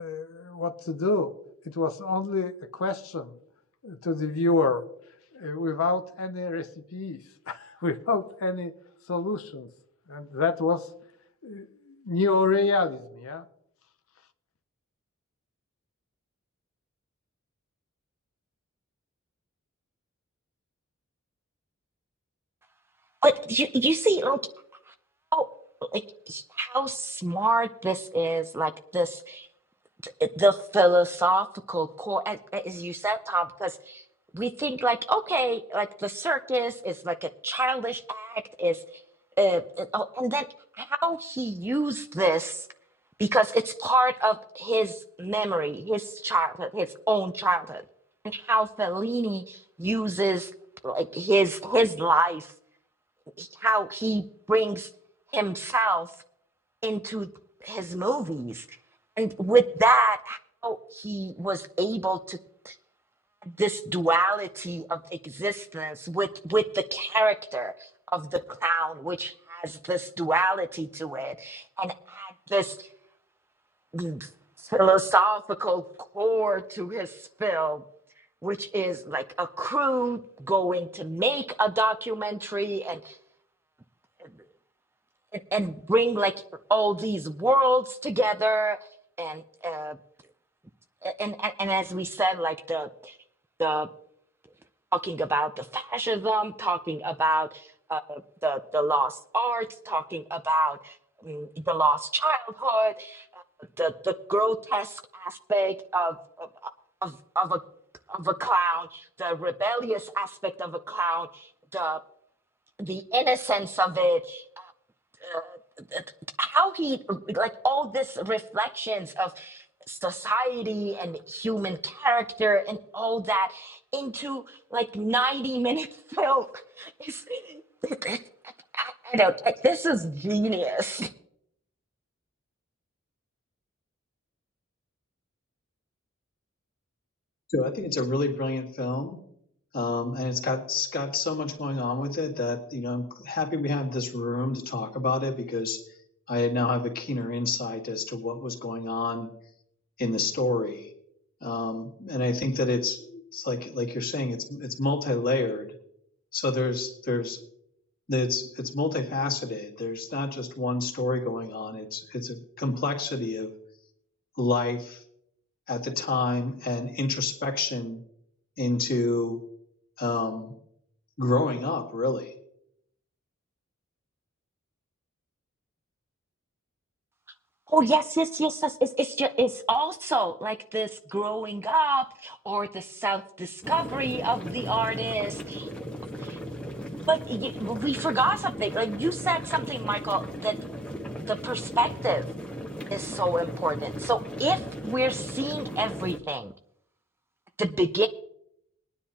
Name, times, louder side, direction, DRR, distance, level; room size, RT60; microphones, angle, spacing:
voice 1, 0.0-1.3 1.7-3.3 3.8-4.8 5.3-7.2 7.5-8.7 9.1-9.7 10.1-10.9 11.4-13.4, left 3 dB, 85° left, 8 dB, 0.6 m, -27 dB
voice 2, 23.2-24.4 25.3-25.5 25.8-29.5 30.0-34.0 34.3-38.8 39.4-40.5 40.8-42.7 43.2-47.8 48.2-50.5 50.8-52.5 53.4-54.9 55.3-56.1 56.8-57.3 57.6-58.6 59.2-60.4 60.6-62.4 62.6-62.7 63.5-72.9 73.9-74.3 74.6-75.8 76.1-77.8 78.4-80.2 80.5-83.2 84.2-84.3 85.3-86.3 86.7-88.8 89.2-90.0 91.0-93.1 93.6-93.9 94.9-101.0 101.2-103.4 103.8-106.5 107.0-107.6 108.1-111.5 111.7-112.0 112.8-114.7 115.2-115.6 115.9-116.0 116.4-126.5 126.8-128.2 128.7-131.1 177.7-185.7 186.2-186.4 187.1-190.6 191.3-192.2 192.9-196.5 197.6-198.1, right 1 dB, 10° right, 10 dB, 0.3 m, -27 dB
voice 3, 137.5-139.2 139.7-146.0 146.3-149.3 150.0-150.9 151.4-155.7 156.3-157.4 158.1-163.5 164.3-165.0 165.7-168.0 168.6-169.4 170.0-170.5 171.2-172.3, left 3 dB, 45° left, -1 dB, 1.9 m, -28 dB
sound 1, 183.6-196.2, equal, 5° left, 0.9 m, -37 dB
21.0 x 9.9 x 2.8 m, 0.71 s
head